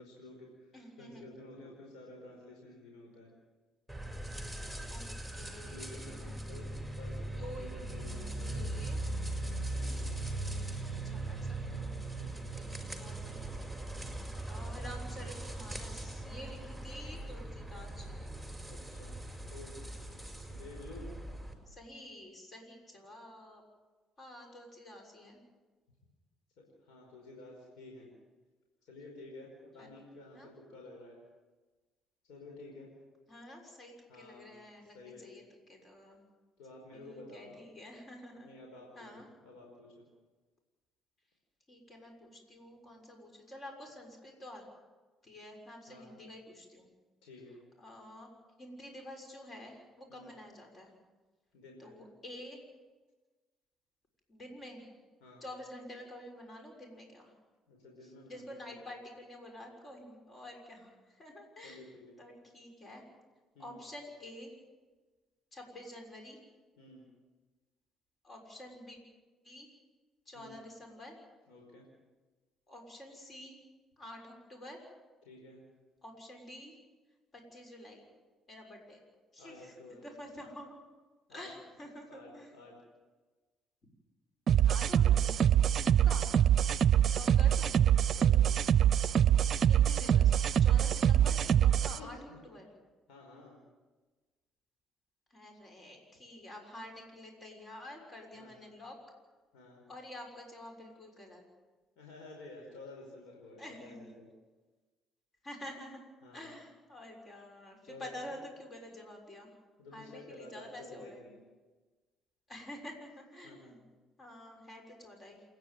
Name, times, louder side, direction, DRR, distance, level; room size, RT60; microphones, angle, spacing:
voice 1, 0.0-3.3 5.7-6.7 7.0-8.6 9.7-10.1 12.2-12.4 18.7-19.2 19.5-19.7 20.5-21.1 26.6-28.1 28.9-31.2 32.3-32.9 34.1-34.5 34.9-35.3 36.6-37.5 38.4-40.1 45.9-46.2 47.2-47.6 50.1-50.4 51.5-51.9 55.2-55.4 57.7-58.6 61.6-62.1 63.6-63.8 66.8-67.1 70.4-70.6 71.5-71.8 75.2-75.6 79.4-80.0 81.3-81.5 82.1-82.7 85.6-85.9 86.7-86.9 88.1-88.5 90.7-90.9 91.9-92.4 93.1-93.6 98.3-98.6 99.5-99.9 102.0-104.3 106.2-106.5 107.8-108.3 109.8-111.4 113.4-113.8, left 2 dB, 75° left, 0 dB, 5.1 m, -51 dB
voice 2, 0.7-1.2 4.9-5.0 5.3-6.4 7.4-7.7 8.1-9.1 11.0-13.5 14.5-18.3 21.7-23.6 24.2-25.4 29.8-29.9 30.3-30.5 33.3-35.4 35.7-36.2 36.9-38.5 38.9-39.3 41.7-44.6 45.2-46.9 47.8-48.3 48.6-50.9 51.8-52.6 54.3-54.9 55.4-57.3 58.0-61.8 62.2-63.0 63.6-64.5 65.5-66.4 68.2-69.0 69.4-69.7 70.2-71.2 72.7-73.6 74.0-74.9 76.0-76.8 77.3-78.1 78.5-79.0 79.3-80.7 81.3-82.5 84.6-85.5 86.0-86.3 87.1-87.7 89.6-90.3 90.6-92.2 92.4-92.7 95.3-98.9 99.9-101.4 103.6-104.2 105.4-106.0 106.3-109.6 109.9-111.2 112.5-113.8 114.2-115.4, left 1 dB, 40° left, 2 dB, 6.5 m, -49 dB
sound 1, 3.9-21.5, right 2 dB, 10° left, 5.0 m, -40 dB
sound 2, 84.5-92.0, right 10 dB, 55° right, 0.6 m, -25 dB
28.5 x 10.5 x 9.5 m, 1.3 s
hypercardioid pair, 50°, 0 cm